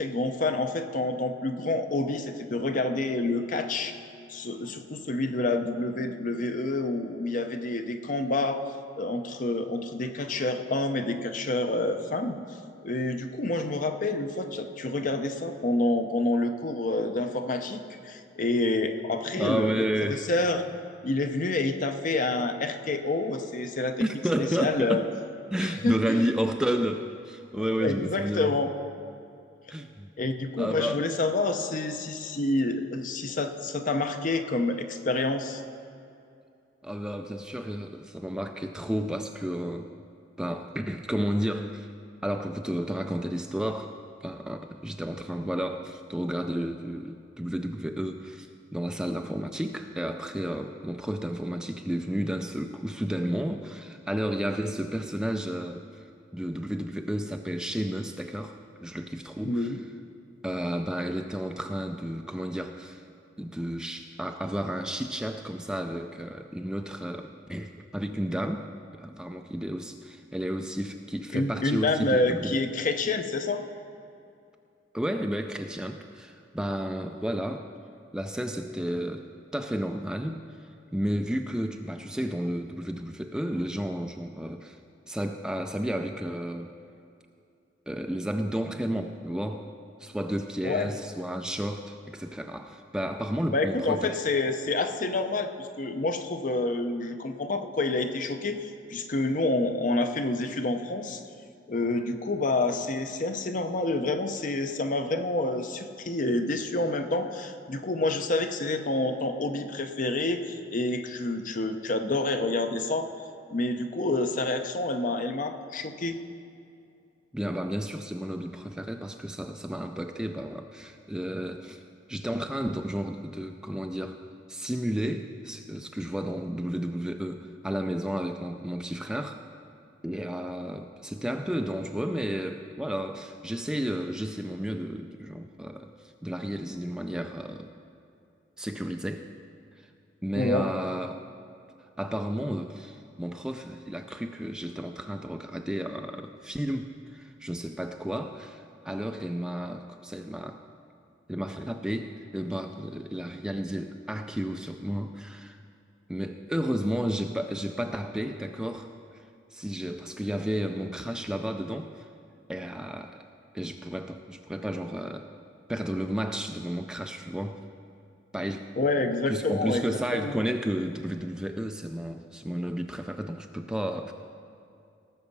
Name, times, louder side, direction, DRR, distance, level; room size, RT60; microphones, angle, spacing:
voice 1, 0.0-4.0 4.3-8.6 9.0-12.4 12.8-20.6 21.0-24.1 24.6-25.0 25.6-26.3 27.8-28.7 30.2-35.6 59.4-59.8 71.3-73.6 90.6-90.9 93.5-101.2 101.7-113.1 113.5-116.2 140.3-140.7 168.8-169.8 170.1-170.3, left 2 dB, 45° left, 7 dB, 0.6 m, -28 dB
voice 2, 19.3-20.3 24.0-25.0 25.5-28.6 29.7-30.1 30.6-31.0 36.8-39.9 40.4-41.9 42.2-44.0 44.2-56.1 56.3-59.7 60.4-63.0 63.4-68.7 68.9-72.6 74.9-77.7 78.1-79.2 79.5-80.4 80.9-84.8 85.1-86.7 87.9-89.6 90.0-94.1 117.3-121.8 122.1-124.2 124.5-129.4 130.0-137.7 138.6-139.2 140.2-141.2 142.0-150.6 151.3-155.6 156.1-158.9 159.5-162.1 162.5-163.2 163.5-165.3 165.7-167.6 168.3-168.7 169.3-174.1, equal, 5° right, 5 dB, 0.3 m, -32 dB
18.0 x 7.0 x 5.3 m, 2.5 s
head